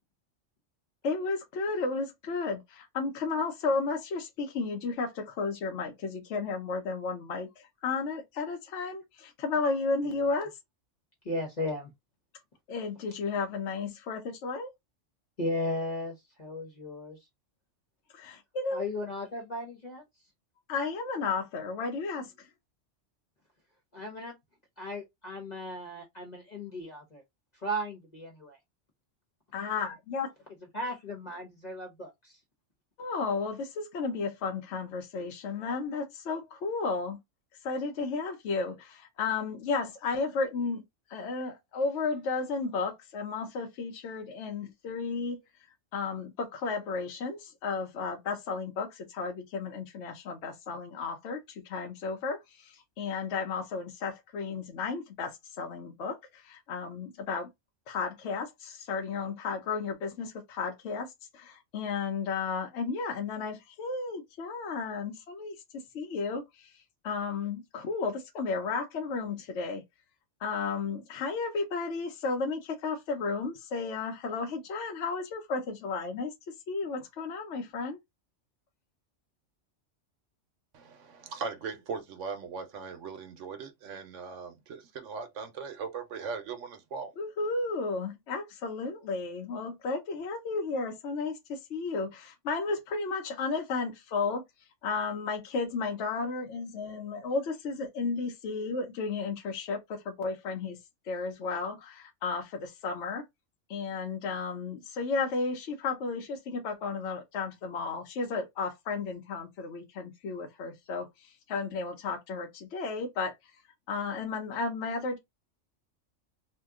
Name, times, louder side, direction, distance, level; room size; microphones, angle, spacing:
voice 1, 1.0-10.5 12.7-14.7 18.1-18.8 20.7-22.5 29.5-30.3 33.0-37.2 37.6-40.8 41.1-45.4 45.9-57.5 57.9-69.8 70.4-76.3 76.7-78.0 87.2-94.4 94.8-100.8 101.0-103.2 103.7-113.3 113.9-115.2, left 4 dB, 70° left, 0.9 m, -33 dB
voice 2, 11.2-11.9 15.4-17.2 18.7-20.0 23.9-24.3 24.8-27.2 27.6-28.6 30.7-32.3, left 1 dB, 40° left, 0.9 m, -36 dB
voice 3, 80.7-87.1, right 5 dB, 80° right, 1.0 m, -39 dB
2.7 x 2.2 x 3.4 m
omnidirectional pair, 1.3 m